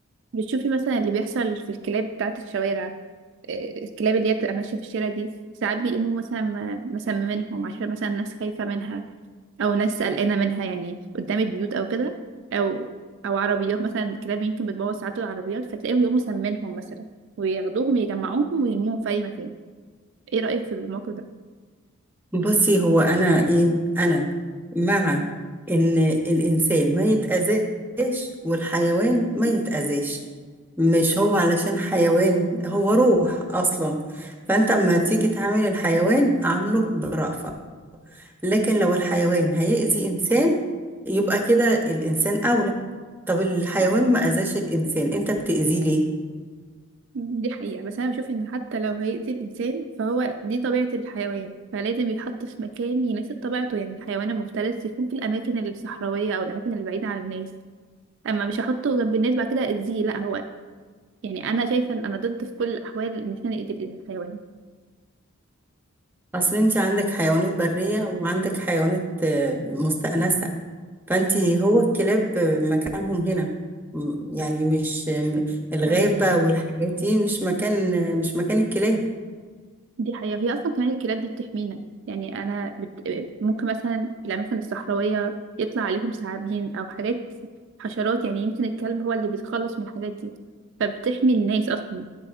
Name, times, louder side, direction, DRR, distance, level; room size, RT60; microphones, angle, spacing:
voice 1, 0.3-2.9 3.5-5.3 5.6-9.1 9.6-12.1 12.5-12.9 13.2-17.1 17.4-19.5 20.3-21.3 47.1-57.5 58.2-60.4 61.2-64.4 75.9-76.1 80.0-87.2 87.8-90.3 90.8-92.0, right 4 dB, 55° right, 6 dB, 0.3 m, -26 dB
voice 2, 22.3-24.3 24.7-25.3 25.7-27.6 28.0-30.2 30.8-37.4 38.4-40.6 41.1-42.8 43.3-46.0 66.3-70.5 71.1-73.5 73.9-79.0, right 1 dB, 10° right, 2 dB, 0.6 m, -22 dB
9.5 x 7.6 x 2.4 m, 1.5 s
head